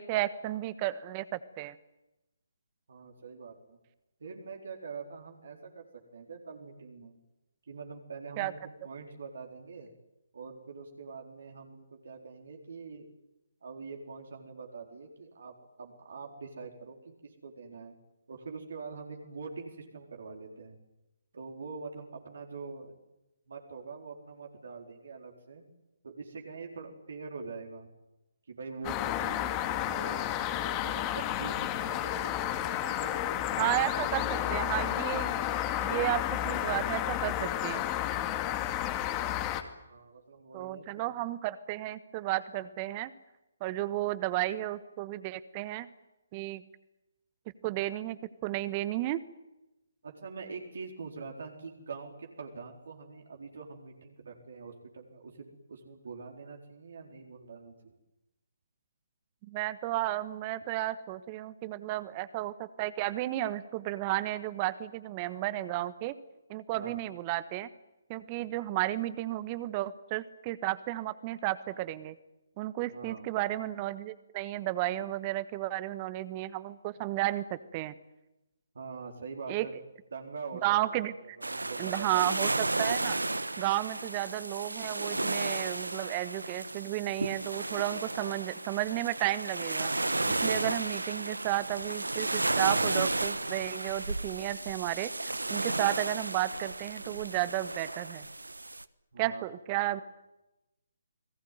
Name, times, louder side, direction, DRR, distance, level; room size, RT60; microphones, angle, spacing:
voice 1, 0.0-1.7 8.4-8.5 33.6-35.4 35.8-37.8 40.5-43.1 43.6-45.9 46.3-46.6 47.6-49.2 59.4-66.1 66.5-67.7 68.1-72.2 72.6-78.0 79.5-79.7 80.6-81.4 81.8-83.2 83.6-89.9 90.3-98.3 99.2-100.0, right 16 dB, 25° right, 15 dB, 1.3 m, -33 dB
voice 2, 2.9-3.8 4.2-7.2 7.7-8.6 8.8-9.9 10.3-13.1 13.6-18.0 18.3-20.8 21.3-23.0 23.5-25.6 26.0-27.9 28.5-32.3 32.8-34.6 39.9-41.1 50.0-57.9 66.7-67.0 68.4-68.5 72.9-73.4 78.7-79.7 80.1-80.6 80.9-82.4 99.1-100.0, right 4 dB, 60° right, 2 dB, 4.4 m, -44 dB
sound 1, 28.8-39.6, left 12 dB, 20° left, 2.3 m, -31 dB
sound 2, 81.4-98.8, right 2 dB, 80° right, 1.3 m, -33 dB
30.0 x 20.0 x 9.3 m, 0.99 s
figure-of-eight pair, 140°, 0 cm